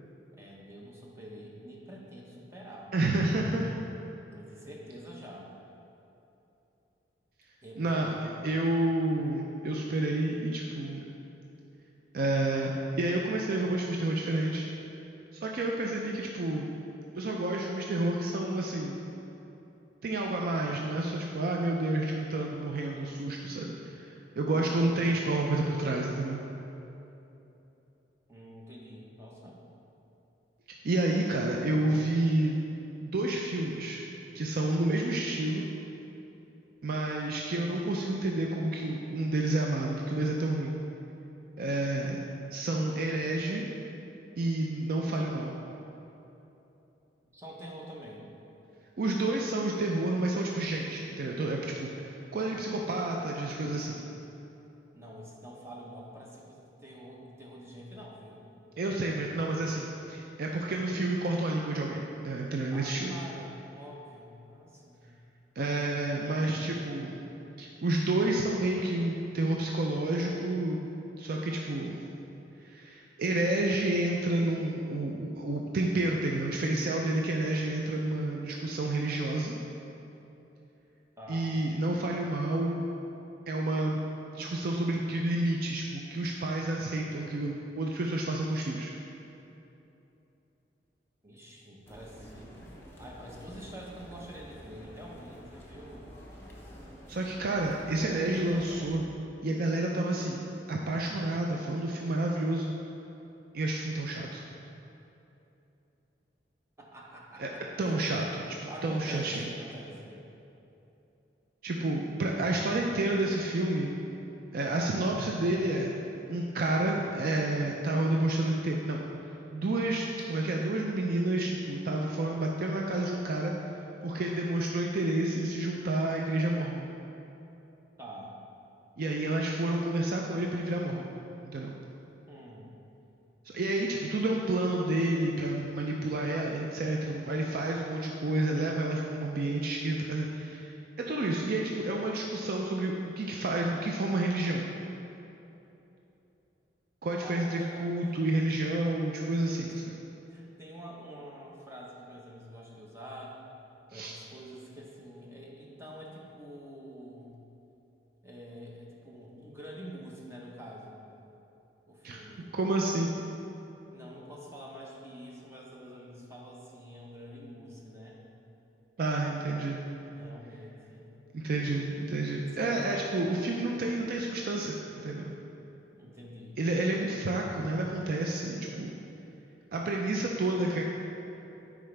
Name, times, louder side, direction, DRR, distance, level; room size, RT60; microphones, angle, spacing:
voice 1, 0.3-2.9 4.3-5.5 7.6-8.3 24.5-25.3 28.3-29.6 47.3-48.3 54.9-58.4 62.7-65.1 66.2-67.0 81.2-81.6 91.2-92.6 93.0-96.1 106.8-108.2 108.7-110.2 128.0-128.4 132.3-132.7 147.2-148.2 149.4-149.6 150.3-153.4 153.9-157.4 158.2-161.1 161.9-162.5 163.9-168.2 170.2-171.2 172.4-172.6 176.0-176.6, equal, 15° right, -3 dB, 0.9 m, -46 dB
voice 2, 2.9-3.7 7.8-11.1 12.1-12.7 13.0-14.7 15.3-16.7 17.2-19.0 20.0-26.4 30.8-32.6 33.0-34.1 34.3-35.7 36.8-40.7 41.6-42.2 42.5-43.7 44.4-45.5 49.0-54.0 58.8-63.2 65.6-67.2 67.6-70.9 71.2-72.0 72.6-79.6 81.3-82.9 83.5-84.0 84.3-88.9 97.1-99.1 99.4-100.4 100.7-102.7 103.5-104.4 107.4-107.5 107.8-108.3 108.8-109.5 111.6-113.9 114.5-115.9 116.3-119.0 119.5-123.5 124.0-126.9 129.0-131.1 131.5-131.7 133.4-140.7 141.0-144.6 147.0-149.8 153.9-154.1 162.0-162.2 162.5-163.1 169.0-169.8 171.3-175.2 176.6-178.9 179.7-180.8, right 2 dB, 55° right, 0 dB, 0.5 m, -30 dB
sound 1, 91.9-99.0, equal, 15° left, 0.9 m, -49 dB
9.1 x 5.0 x 3.3 m, 2.9 s
head